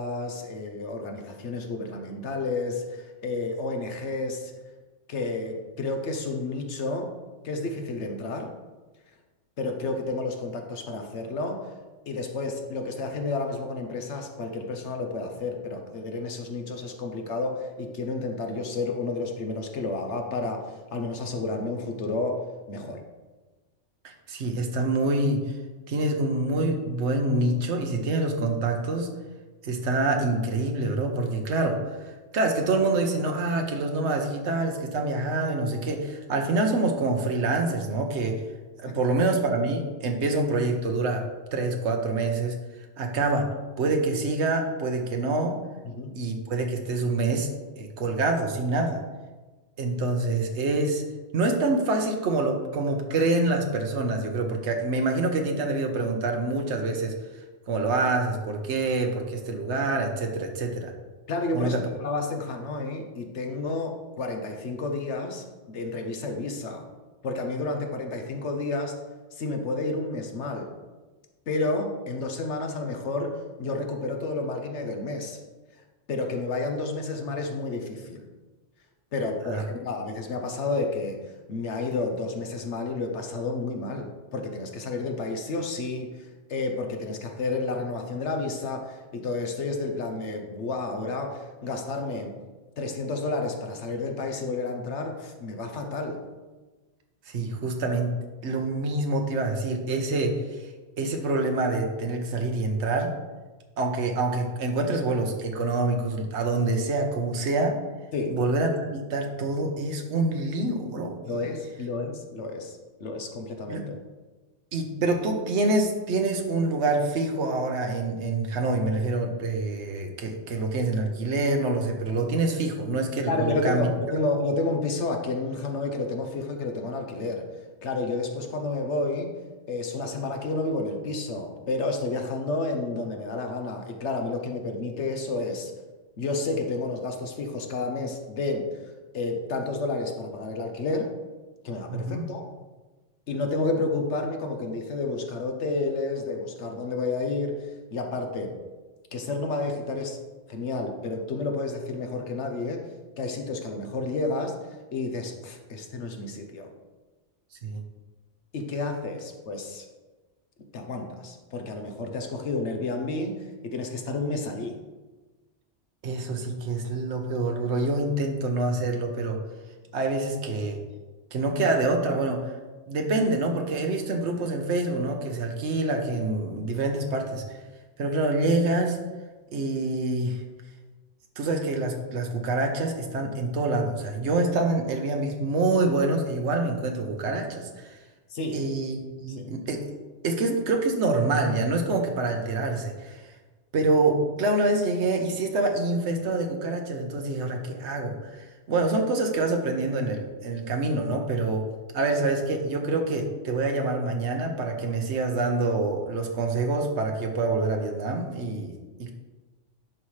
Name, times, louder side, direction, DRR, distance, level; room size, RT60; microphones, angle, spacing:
voice 1, 0.0-4.5 5.1-7.1 7.4-8.5 9.6-11.7 12.1-23.0 38.9-39.0 45.8-46.1 61.3-66.8 67.2-68.9 69.3-70.7 71.5-75.4 75.7-75.8 76.1-78.3 79.1-81.2 81.5-92.3 92.8-96.2 108.1-108.4 111.2-114.0 123.3-127.5 127.8-129.3 129.7-135.7 136.2-138.6 139.1-141.1 141.6-142.5 143.3-148.6 149.1-150.2 150.5-152.8 153.2-156.7 158.5-159.8 160.7-164.8 188.3-188.6 189.4-189.5, left 3 dB, 75° left, 4 dB, 1.2 m, -30 dB
voice 2, 24.0-25.4 25.9-29.1 29.6-31.8 32.3-38.4 38.8-41.2 41.5-42.6 43.0-43.5 43.8-45.6 46.2-47.5 47.8-49.0 49.8-51.0 51.3-57.1 57.7-60.9 61.5-61.8 79.5-79.6 97.3-98.1 98.4-100.7 101.0-103.1 103.8-107.8 108.3-111.2 113.7-113.9 114.7-123.9 141.9-142.3 157.6-157.8 166.0-169.4 169.9-170.8 171.3-172.5 172.9-177.4 178.0-179.0 179.5-180.4 181.4-188.0 188.5-189.8 190.2-193.2 193.7-198.2 198.7-201.6 201.9-208.7 209.0-209.1, right 2 dB, 70° right, 3 dB, 1.2 m, -26 dB
10.5 x 5.6 x 3.2 m, 1.2 s
omnidirectional pair, 1.2 m